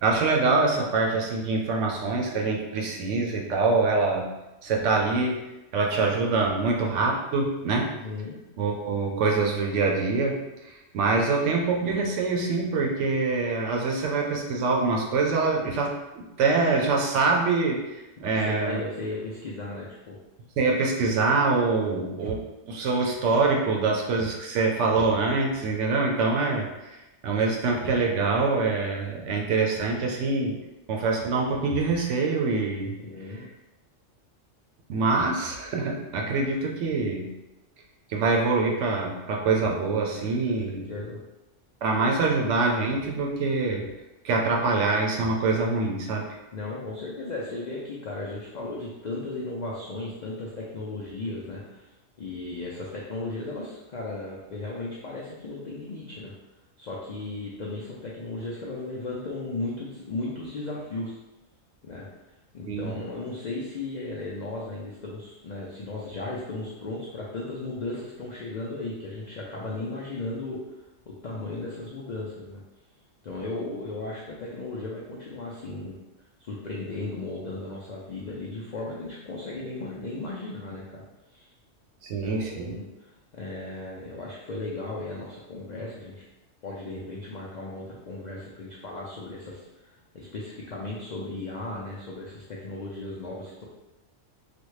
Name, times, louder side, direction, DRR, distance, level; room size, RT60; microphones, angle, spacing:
voice 1, 0.0-4.3 4.6-5.4 5.7-7.9 8.6-18.8 20.6-22.4 22.6-27.0 27.2-30.6 30.9-32.9 34.9-37.3 38.1-40.9 41.8-43.8 44.2-46.3 62.7-62.9 82.0-82.7, right 3 dB, 75° right, 0 dB, 0.9 m, -25 dB
voice 2, 7.8-8.4 18.3-20.2 21.8-22.2 33.0-33.4 40.5-41.2 46.5-51.9 52.2-56.3 56.8-61.2 61.8-62.1 62.5-70.6 71.1-72.6 73.2-76.0 76.4-81.0 81.3-81.5 82.2-86.3 86.6-93.6, left 2 dB, 70° left, -5 dB, 0.4 m, -36 dB
3.3 x 2.2 x 3.1 m, 1.0 s
omnidirectional pair, 1.3 m